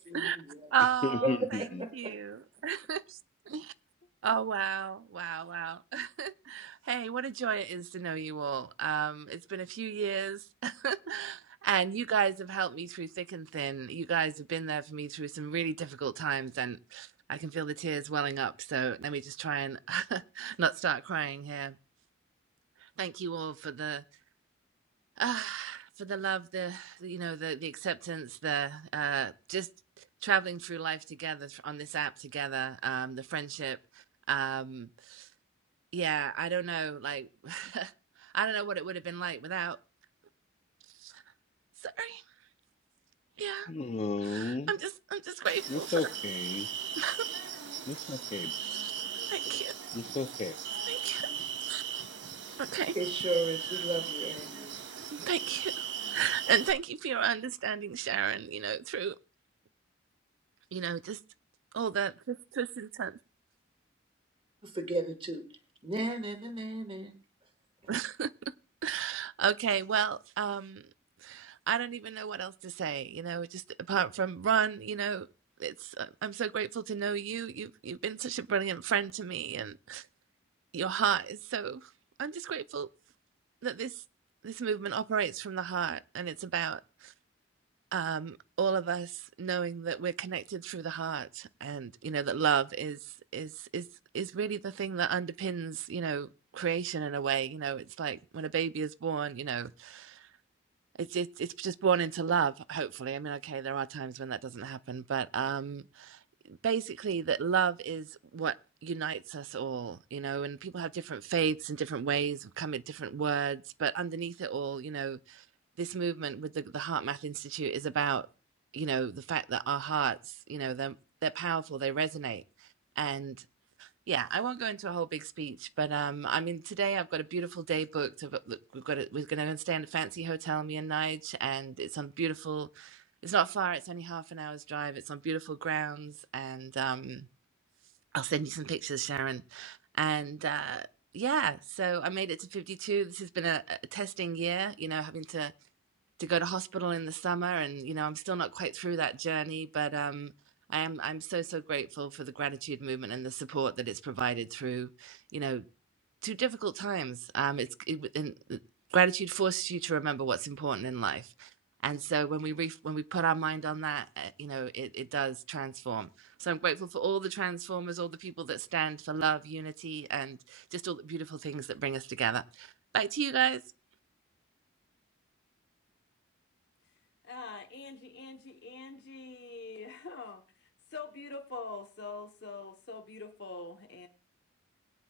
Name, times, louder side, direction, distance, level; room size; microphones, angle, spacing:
voice 1, 0.0-0.7 1.2-2.1 52.9-54.7 64.6-65.4 65.8-67.1, right 2 dB, 25° right, 1.3 m, -34 dB
voice 2, 0.7-1.6 1.9-3.0 3.5-3.7 4.2-21.8 23.0-24.0 25.2-29.7 30.0-33.8 34.3-35.3 35.9-37.9 38.2-39.8 41.0-41.2 41.8-42.2 43.4-43.7 44.2-46.1 47.0-47.3 48.8-48.9 49.3-49.7 50.9-51.2 51.7-51.8 52.6-53.0 55.1-59.2 60.7-61.2 61.7-63.2 67.9-68.3 68.8-70.9 71.2-75.3 75.6-80.0 80.7-81.9 82.2-82.9 83.6-84.0 84.4-87.1 87.9-93.9 94.1-100.3 101.0-106.2 106.5-108.6 108.8-115.4 115.8-118.3 118.7-121.0 121.2-122.4 123.0-123.4 123.8-137.3 138.1-140.9 141.1-145.5 146.2-150.3 150.7-155.7 156.2-158.6 158.9-161.5 161.8-166.1 166.4-173.6, right 7 dB, 85° right, 0.4 m, -33 dB
voice 3, 1.3-1.6 43.7-44.7 45.7-46.7 47.9-48.5 49.9-50.6, left 3 dB, 35° left, 0.4 m, -34 dB
sound 1, 45.4-56.7, right 9 dB, 65° right, 0.9 m, -38 dB
voice 4, 177.2-180.4 180.9-184.1, left 3 dB, 60° left, 0.9 m, -44 dB
20.5 x 9.4 x 2.2 m
head